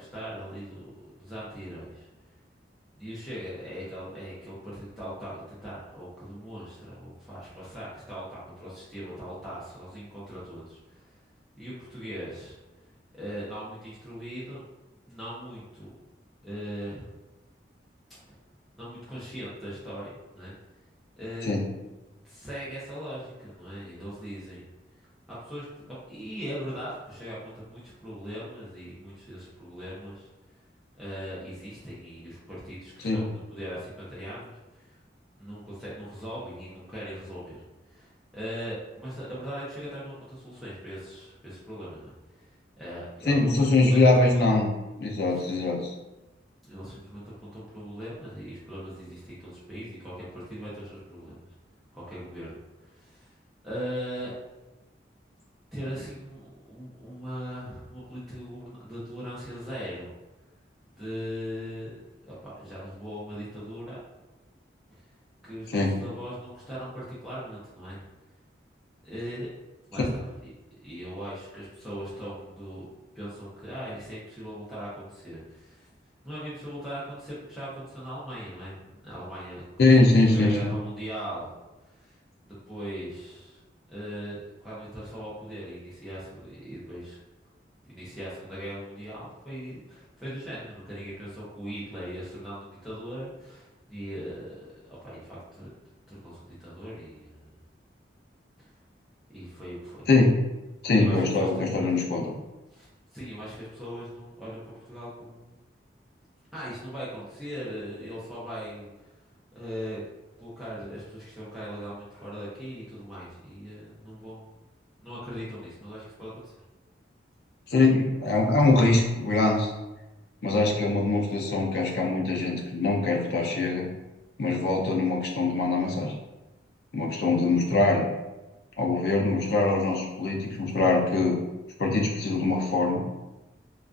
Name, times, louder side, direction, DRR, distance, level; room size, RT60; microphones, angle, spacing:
voice 1, 0.0-2.1 3.0-11.2 11.6-12.6 13.1-14.6 15.1-15.9 16.4-17.1 18.1-18.2 18.8-20.5 21.2-21.5 22.2-24.6 25.3-30.3 31.0-35.0 35.4-37.6 37.9-44.4 45.3-45.4 46.7-51.4 51.9-53.3 53.6-54.3 55.7-60.1 61.0-61.9 62.2-64.0 65.4-68.0 69.0-69.5 69.9-70.2 70.8-72.9 73.1-75.9 76.2-78.7 79.0-79.6 80.0-81.5 81.8-82.2 82.4-83.6 83.9-87.2 87.9-95.7 96.1-97.6 99.3-100.1 101.0-101.5 102.7-105.6 106.5-109.1 109.5-110.0 110.4-114.6 115.0-116.5, equal, ahead, -11 dB, 0.5 m, -39 dB
voice 2, 43.3-44.7 45.0-45.9 65.7-65.9 79.8-80.5 100.1-100.3 100.8-102.3 117.7-119.7 120.4-123.9 124.4-126.1 126.9-128.1 128.8-131.4 131.8-133.0, left 2 dB, 55° left, 0 dB, 0.4 m, -23 dB
2.3 x 2.3 x 2.4 m, 1.1 s
head